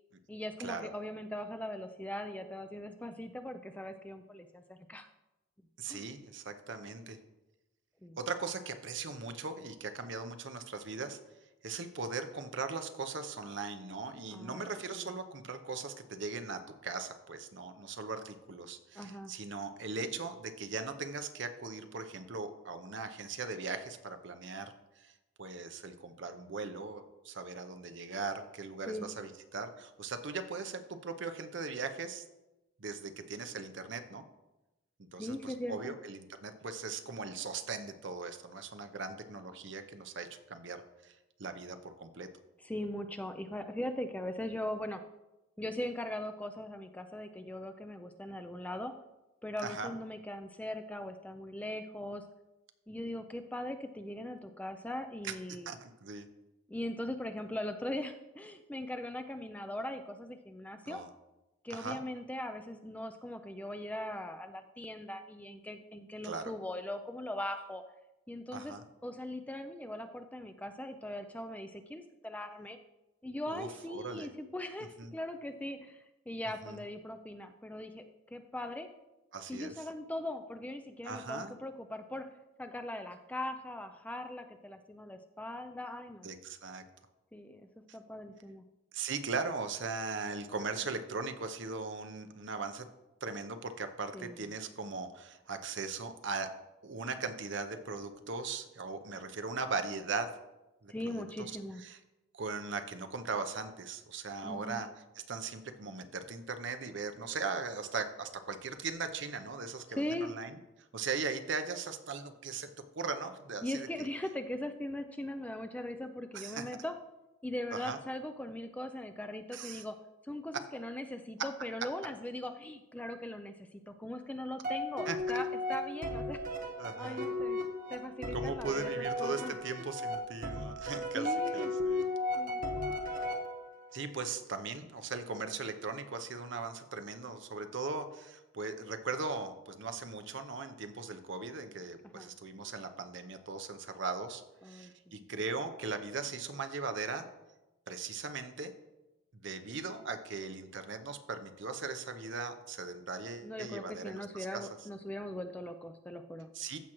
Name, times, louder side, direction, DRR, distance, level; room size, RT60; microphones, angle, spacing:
voice 1, 0.3-5.1 5.9-6.1 8.0-8.2 14.3-15.2 19.0-19.3 28.9-29.1 35.2-35.9 42.6-45.0 45.6-48.9 49.4-52.2 52.9-55.7 56.7-61.0 61.6-67.8 68.3-68.7 69.0-72.8 73.2-78.0 78.3-78.9 79.5-82.2 82.6-86.3 87.3-87.7 87.9-88.6 94.1-94.5 100.9-101.8 104.4-104.8 109.9-110.3 113.6-117.0 117.4-119.9 120.2-126.4 127.0-127.6 127.9-128.9 129.2-129.6 131.1-131.7 132.4-132.7 142.1-142.3 144.6-145.2 153.4-156.5, left 1 dB, 5° left, 8 dB, 0.3 m, -40 dB
voice 2, 5.8-7.2 8.2-11.2 11.6-25.1 25.4-32.2 32.8-34.2 35.0-42.3 49.6-49.9 55.2-55.3 55.7-56.3 60.9-61.1 61.7-62.0 66.2-66.5 68.5-68.8 73.5-74.3 75.0-75.1 76.6-76.8 79.3-79.7 81.0-81.5 86.2-86.8 87.9-88.0 88.9-92.9 93.2-96.5 96.8-100.3 100.8-101.5 101.8-102.0 102.3-104.9 105.3-110.6 110.9-112.7 112.9-114.1 116.3-116.7 117.7-118.0 119.5-119.8 125.1-125.2 126.8-127.2 128.3-132.1 133.9-147.3 147.9-148.7 149.4-154.7 156.5-156.8, right 4 dB, 55° right, 9 dB, 0.7 m, -39 dB
sound 1, 124.6-133.9, left 1 dB, 40° right, 1.1 m, -35 dB
15.0 x 6.0 x 3.0 m, 0.99 s
head